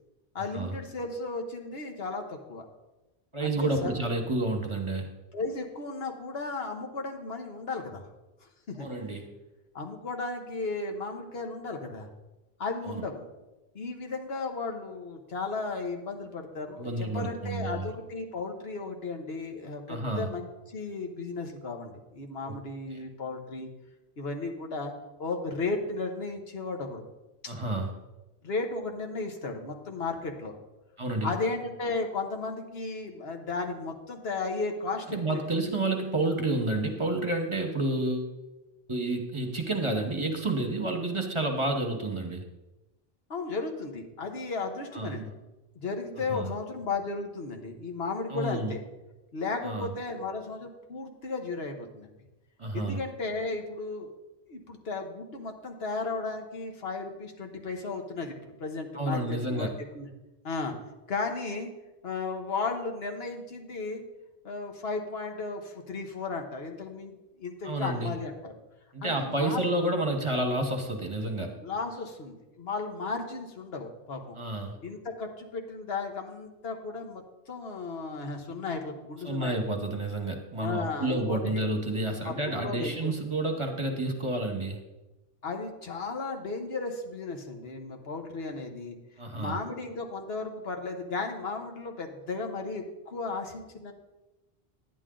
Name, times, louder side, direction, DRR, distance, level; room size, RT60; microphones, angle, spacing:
voice 1, 0.3-2.7 3.4-3.9 5.3-8.1 8.4-8.9 9.7-12.1 12.6-13.3 13.7-23.7 24.2-24.9 25.2-27.0 27.4-27.5 28.4-30.6 31.2-35.4 43.3-45.3 45.7-48.8 49.3-52.1 52.7-54.1 54.5-60.1 60.4-60.7 61.1-61.7 62.0-64.0 64.4-67.1 67.4-68.5 69.0-69.7 71.6-74.4 74.8-79.7 80.5-81.7 82.2-83.1 85.4-89.0 89.4-93.9, left 3 dB, 80° left, 4 dB, 1.3 m, -35 dB
voice 2, 3.3-5.1 8.8-9.3 12.8-13.0 16.8-17.9 19.9-20.3 22.4-22.6 27.5-27.9 31.0-31.3 35.1-38.3 38.9-42.5 44.9-45.3 46.3-46.5 48.3-48.7 49.6-49.9 52.6-53.0 58.9-59.8 67.6-68.1 68.9-71.6 74.3-74.8 79.2-84.8 89.2-89.6, right 2 dB, 30° right, 3 dB, 1.1 m, -30 dB
10.5 x 9.8 x 3.8 m, 1.0 s
omnidirectional pair, 1.0 m